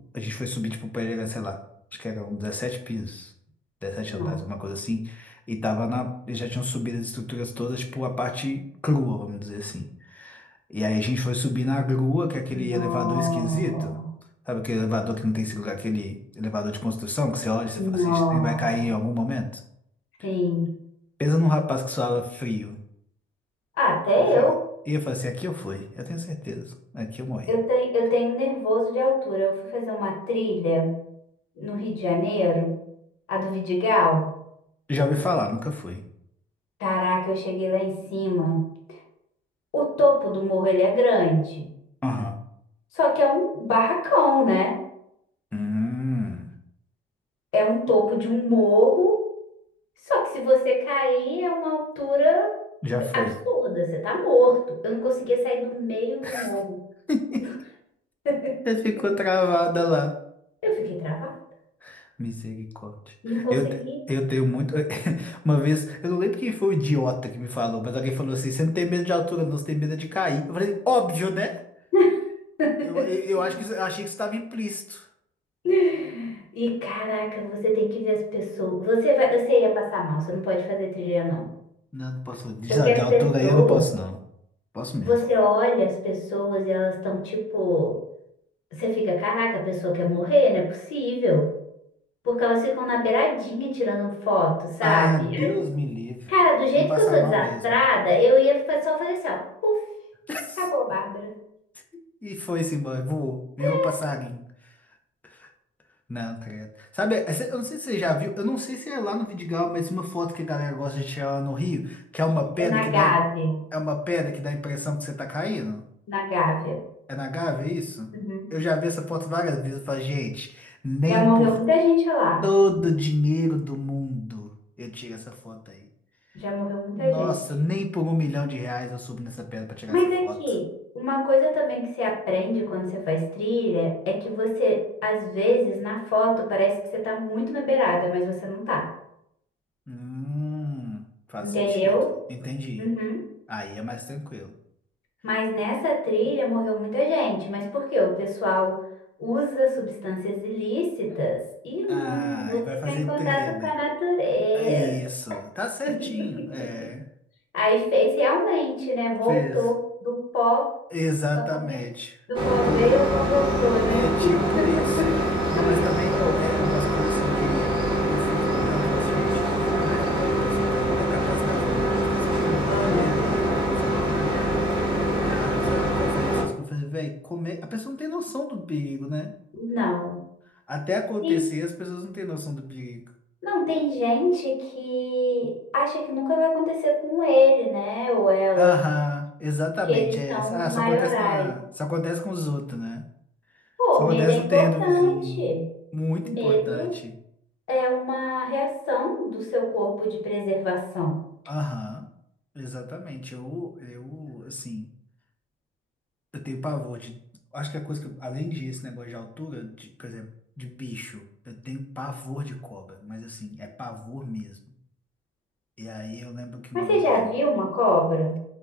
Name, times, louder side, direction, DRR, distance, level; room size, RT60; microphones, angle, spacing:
voice 1, 0.0-1.6 2.0-3.3 3.8-14.0 14.5-19.6 21.2-22.8 24.3-24.4 24.9-27.5 34.9-36.0 42.0-42.3 45.5-46.5 52.8-53.3 56.2-56.5 57.1-57.4 58.7-60.2 61.8-63.7 64.1-71.6 72.8-75.0 81.9-84.2 84.7-85.1 94.8-96.3 96.8-97.6 100.3-100.6 102.2-104.4 105.4-105.5 106.1-113.2 113.7-115.8 117.1-118.1 118.5-121.5 122.4-124.5 124.8-125.9 127.0-130.0 130.2-130.3 139.9-142.0 142.3-142.9 143.5-144.5 151.9-153.7 154.5-157.0 159.3-159.6 160.9-163.0 163.9-165.1 165.5-167.8 168.1-174.6 175.0-179.3 180.7-183.0 188.6-193.1 194.0-195.4 195.9-197.1 201.5-202.0 202.6-204.9 206.3-207.2 207.5-210.2 210.6-214.6 215.8-217.3, left 2 dB, 10° left, 4 dB, 0.3 m, -28 dB
voice 2, 4.1-4.4 12.5-14.1 17.8-18.8 20.2-20.7 23.8-24.6 27.5-30.9 31.6-32.8 33.3-34.3 36.8-38.6 39.7-41.7 42.9-44.8 47.5-49.3 50.1-52.5 53.0-56.8 58.2-58.6 60.6-61.3 63.2-64.0 71.9-72.2 72.6-73.1 75.6-81.5 82.7-83.9 85.0-88.0 88.7-91.5 92.2-95.6 96.3-99.8 100.6-101.4 103.6-103.9 112.6-113.6 116.1-116.8 118.1-118.5 121.0-122.5 126.3-127.4 129.9-130.7 130.9-138.9 141.4-142.1 142.8-143.2 145.2-148.8 149.2-154.9 155.8-156.9 157.5-160.7 161.3-161.4 162.3-165.1 165.6-166.0 172.7-173.2 179.5-180.2 181.2-181.4 183.4-188.8 189.9-191.5 193.8-195.7 196.2-196.9 197.7-201.2 216.7-218.4, left 1 dB, 85° left, 1 dB, 0.7 m, -23 dB
sound 1, 162.3-176.4, right 1 dB, 25° right, 0.8 m, -24 dB
2.2 x 2.1 x 3.3 m, 0.74 s
cardioid pair, 90°, 20 cm